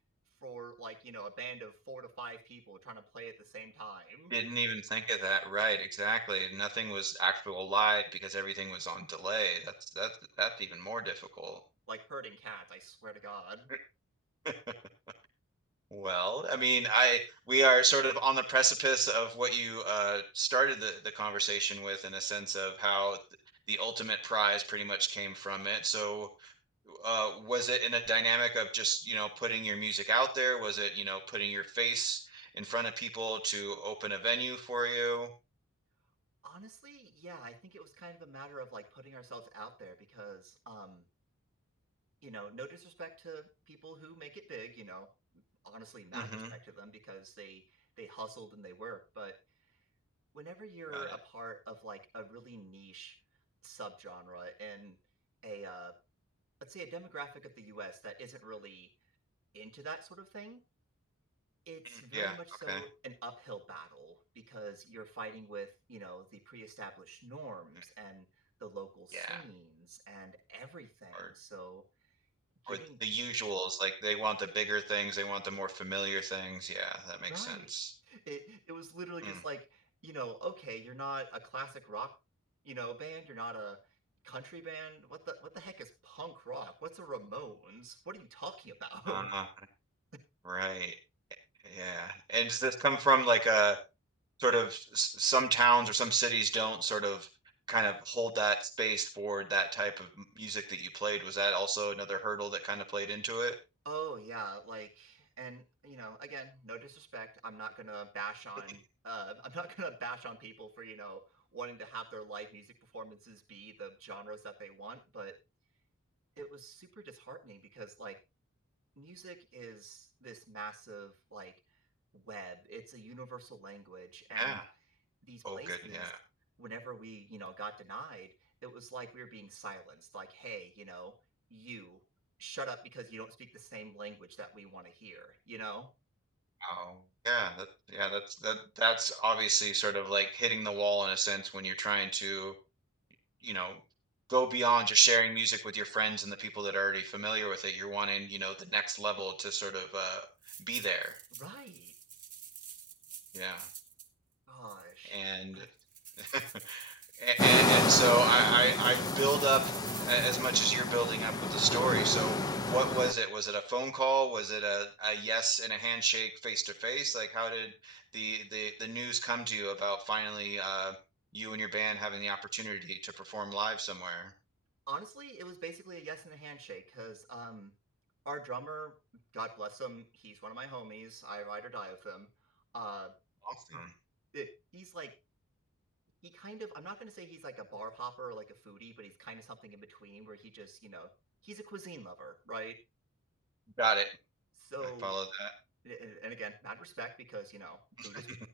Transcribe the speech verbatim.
for like, you know, a band of four to five people trying to play at the same time. Didn't even think of that. Right, exactly. Nothing was actual live because everything was on delay. That's that's that's even more difficult. Like herding cats, I swear to God. Well, I mean, I we are sort of on the precipice of what you uh, started the, the conversation with, in a sense of how th- the ultimate prize pretty much came from it. So, uh, was it in a dynamic of just, you know, putting your music out there? Was it, you know, putting your face in front of people to open a venue for you? Honestly, yeah, I think it was kind of a matter of like putting ourselves out there because, um, you know, no disrespect to people who make it big, you know, honestly, mad Hmm. respect to them because they they hustled and they work. But whenever you're Got a it. part of like a really niche subgenre in a uh, let's say a demographic of the U S that isn't really into that sort of thing, it's Mm, very yeah. much Okay. so an uphill battle because you're fighting with, you know, the pre-established norms and the local Yeah. scenes and everything. Or So or getting the usuals, like they want the bigger things, they want the more familiar things. Yeah, that makes right. sense. It it was literally just Mm, like, you know, okay, you're not a classic rock, you know, band, you're not a country band. What the what the heck is punk rock? What's a Ramones? What are you talking about? uh-huh. Right. Yeah. And does this come from like a sort of s- some towns or some cities don't sort of kind of hold that space for that type of m- music that you played? Was that also another hurdle that kind of played into it? Oh yeah, like and you know, again, no disrespect. I'm not gonna bash on uh I'm not gonna bash on people for, you know, wanting to have their live music performances be the genres that they want, but it was super disheartening because like music is this massive like web. It's a universal language and Yeah. these Oh, good. Yeah. places whenever we, you know, got denied, it was like we were being silenced like, "Hey, you know, you shut up because you don't speak the same language that we want to hear," you know? Oh, yeah. That, yeah. That's that. That's obviously sort of like hitting the wall in a sense when you're trying to, you know, go beyond just sharing music with your friends and the people that are already familiar with it. You're wanting, you know, the next level to sort of uh, be there. Right. Yeah. Gosh. And I A- and, and so I, I, I build up a- as much as you're building up with the story. So what was it? Was it a phone call? Was it a, a yes and a handshake face to face? Like how did the, the, the news come to you about finally uh, you and your band having the opportunity to perform live somewhere? Honestly, it was basically a yes and a handshake because um, our drummer, God bless him, he's one of my homies. I ride or die with him. Uh, Awesome. it, he's like he kind of I'm not going to say he's like a bar hopper or like a foodie, but he's kind of something in between where he just you know he's a cuisine lover, right? Got it. I So follow that. and and again, mad respect because you know food is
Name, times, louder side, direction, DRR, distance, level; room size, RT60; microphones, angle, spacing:
voice 1, 0.4-4.3 11.9-13.7 36.4-41.1 42.2-45.1 45.6-47.6 48.0-49.3 50.3-53.1 53.6-55.0 55.4-55.9 56.7-58.9 59.5-60.6 61.7-68.3 68.6-71.8 72.6-73.0 77.3-77.7 78.0-82.1 82.6-83.8 84.2-89.3 103.8-115.4 116.4-118.2 119.0-121.5 122.1-124.6 125.2-126.1 126.6-128.3 128.6-131.1 131.5-132.0 132.4-135.9 151.4-151.9 154.5-155.3 155.5-155.7 174.9-177.7 178.2-178.9 179.3-182.3 182.7-183.1 183.7-183.8 184.3-185.1 186.2-191.1 191.4-192.8 194.6-195.1 195.8-198.5, right 3 dB, 75° right, -1 dB, 2.5 m, -45 dB
voice 2, 4.3-10.1 10.4-11.6 13.7-13.8 15.9-17.2 17.5-23.2 23.7-26.5 26.9-35.3 46.1-46.5 50.9-51.0 61.8-62.3 62.7-62.8 69.1-69.4 71.1-71.3 72.7-77.9 79.2-79.3 89.1-89.4 90.4-90.9 91.6-93.8 94.4-97.3 97.7-103.5 124.3-124.6 125.4-126.2 136.6-142.5 143.4-143.8 144.3-150.3 150.6-151.2 153.3-153.7 155.1-155.7 156.2-162.3 162.6-170.9 171.3-174.3 183.5-183.9 193.8-194.1 195.0-195.5 198.0-198.4, right 4 dB, 20° right, 3 dB, 1.6 m, -31 dB
sound 1, 150.4-154.1 154.7-155.2 155.8-158.2 158.6-160.6, right 9 dB, 40° right, 1.2 m, -47 dB
sound 2, 157.4-163.1, left 2 dB, 20° left, 0.6 m, -31 dB
15.0 x 10.5 x 2.7 m, 0.25 s
head